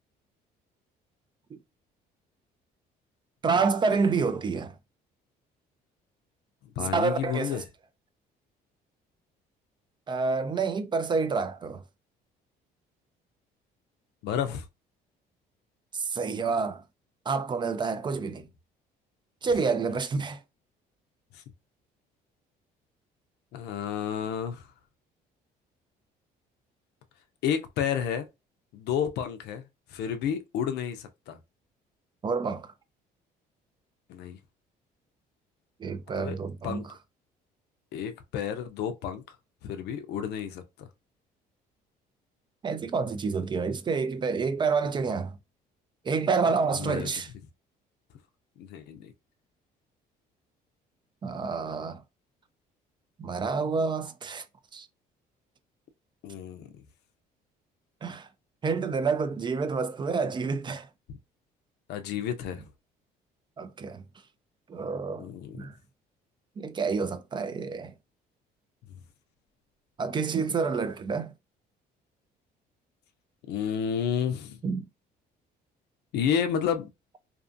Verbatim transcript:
Transparent भी होती है पानी की ज्यादातर बूंद है। केसेस में। अ, नहीं, पर सही ट्रैक पे हो। बर्फ। सही जवाब। आपको मिलता है कुछ भी नहीं। चलिए अगले प्रश्न पे। आ, एक पैर है, दो पंख है, फिर भी उड़ नहीं सकता। और पंख। नहीं। एक पैर दो पंख। पंख। एक पैर दो पंख, फिर भी उड़ नहीं सकता। ऐसी कौन सी चीज होती है इसके? एक ही पैर, एक पैर वाली चिड़िया। एक पैर वाला ऑस्ट्रिच। नहीं। नहीं नहीं। मरा हुआ ऑस्ट्रिच। हम्म, हिंट देना, कुछ जीवित वस्तु है अजीवित है? अजीवित है। ओके, तो हम्म, ये क्या ही हो सकता है ये? आ, किस चीज से रिलेटेड है? हम्म, ये मतलब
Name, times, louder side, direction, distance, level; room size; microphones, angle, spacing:
voice 1, 3.4-4.7 6.8-7.6 10.1-11.8 15.9-16.8 17.3-18.4 19.4-20.4 32.2-32.7 35.8-36.8 42.6-45.3 46.1-47.3 51.2-52.0 53.2-54.4 54.7-54.9 58.0-58.3 58.6-60.9 63.6-64.0 64.7-65.3 65.5-65.8 66.6-67.9 70.0-71.3 74.6-74.8, right 4 dB, 30° right, 0.3 m, -28 dB
voice 2, 6.6-7.6 14.2-14.6 18.1-18.4 21.3-21.4 23.5-24.7 27.4-28.3 28.7-29.6 29.9-31.4 34.1-34.4 36.1-36.4 36.6-36.9 37.9-39.4 39.6-40.9 46.8-47.2 48.6-49.1 56.2-56.7 61.1-61.2 61.9-62.6 65.2-65.7 73.5-74.6 76.1-76.9, left 8 dB, 80° left, 0.5 m, -31 dB
2.5 x 2.5 x 2.5 m
cardioid pair, 110°, 17 cm